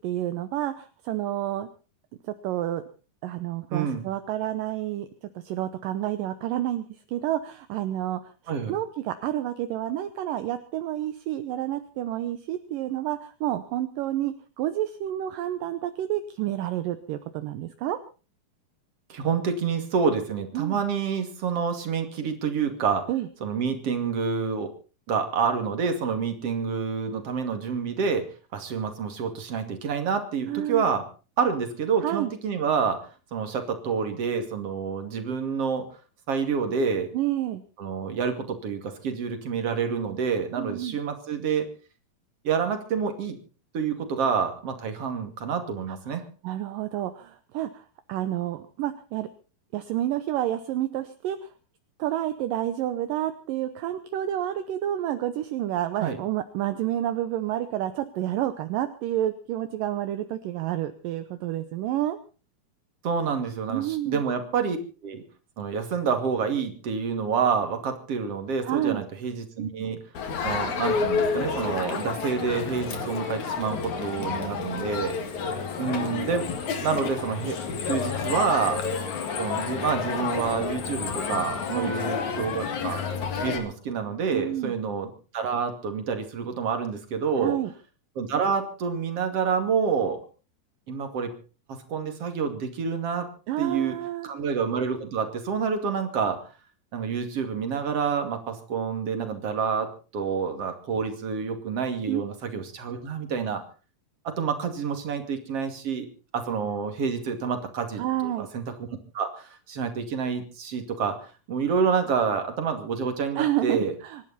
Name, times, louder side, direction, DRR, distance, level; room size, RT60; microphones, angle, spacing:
voice 1, 0.0-1.7 2.2-2.8 3.2-8.3 8.7-18.0 20.5-20.8 23.1-23.3 30.4-30.8 32.0-32.3 37.1-37.6 40.6-41.0 45.9-46.0 46.4-49.3 49.7-51.5 52.0-62.2 63.7-64.2 68.6-69.0 74.2-74.7 81.7-81.9 84.3-84.7 87.4-87.7 93.5-94.3 102.1-102.2 108.0-108.5 113.4-114.2, right 12 dB, 75° right, 10 dB, 2.4 m, -29 dB
voice 2, 3.7-4.0 8.5-8.8 19.1-23.1 23.4-24.7 25.1-28.3 28.5-31.0 31.4-33.0 33.3-35.9 36.3-37.1 37.8-41.7 42.4-43.4 43.7-46.3 56.0-56.2 63.0-64.8 65.0-65.2 65.6-70.0 70.4-75.1 75.8-76.5 76.8-77.6 77.8-78.8 79.4-83.0 83.4-87.6 88.2-90.2 90.9-91.3 91.9-93.3 93.6-94.0 94.2-96.4 96.9-103.6 104.2-106.1 106.3-108.6 109.1-111.2 111.5-113.9, right 6 dB, 45° right, 6 dB, 3.0 m, -28 dB
Crowd, 70.1-83.6, left 5 dB, 55° left, 3.4 m, -30 dB
26.0 x 12.0 x 4.2 m, 0.35 s
omnidirectional pair, 4.3 m